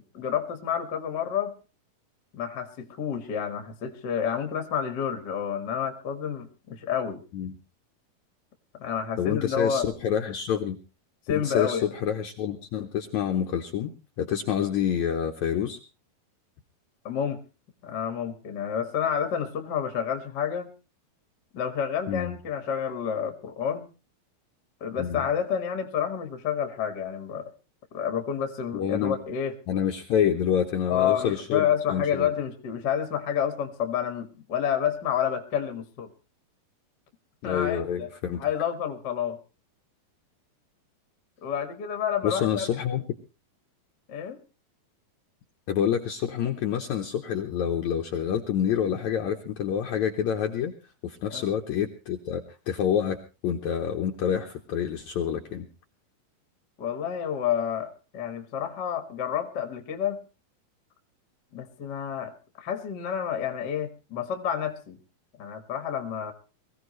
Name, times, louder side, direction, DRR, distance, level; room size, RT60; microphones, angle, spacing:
voice 1, 0.0-1.6 2.3-7.2 8.7-9.9 11.3-11.9 17.0-17.4 17.8-20.7 21.5-23.9 24.8-27.5 27.9-29.5 30.9-36.1 37.4-38.1 38.4-39.4 41.4-42.8 44.1-44.4 51.3-51.5 56.8-60.2 61.5-65.0 65.4-66.3, left 8 dB, 50° left, 6 dB, 1.3 m, -29 dB
voice 2, 9.2-10.8 11.3-13.9 14.2-15.8 22.1-22.4 25.0-25.2 28.7-29.2 29.7-32.3 37.4-38.4 42.2-43.0 45.7-50.7 51.0-53.2 53.4-55.7, left 9 dB, 70° left, 4 dB, 1.8 m, -27 dB
22.0 x 15.5 x 3.2 m, 0.33 s
omnidirectional pair, 4.2 m